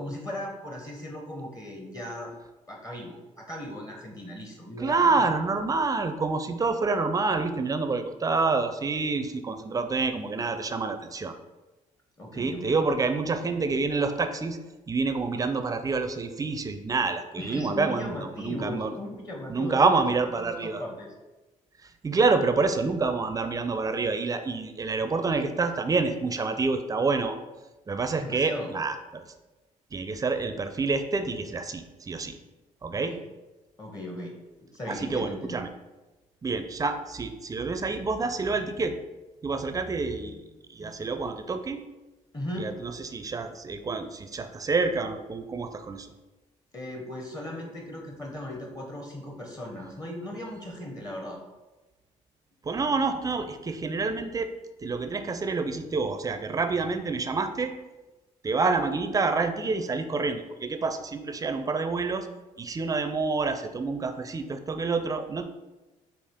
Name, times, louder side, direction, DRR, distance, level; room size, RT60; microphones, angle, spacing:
voice 1, 0.0-2.3 2.7-5.3 12.2-12.8 17.4-20.1 20.4-21.1 28.2-28.7 32.9-33.2 33.8-35.6 42.3-42.7 46.7-51.4, left 1 dB, 25° left, 0 dB, 0.9 m, -37 dB
voice 2, 4.8-11.3 12.3-14.6 14.9-18.9 19.5-20.8 22.0-27.4 27.9-29.2 29.9-32.4 32.8-33.2 34.9-35.7 36.4-39.0 39.4-40.4 40.7-41.8 42.6-46.1 52.6-54.5 54.8-57.7 58.4-62.3 62.6-65.4, right 4 dB, 25° right, 8 dB, 0.4 m, -27 dB
4.9 x 2.4 x 3.6 m, 1.1 s
cardioid pair, 85°, 14 cm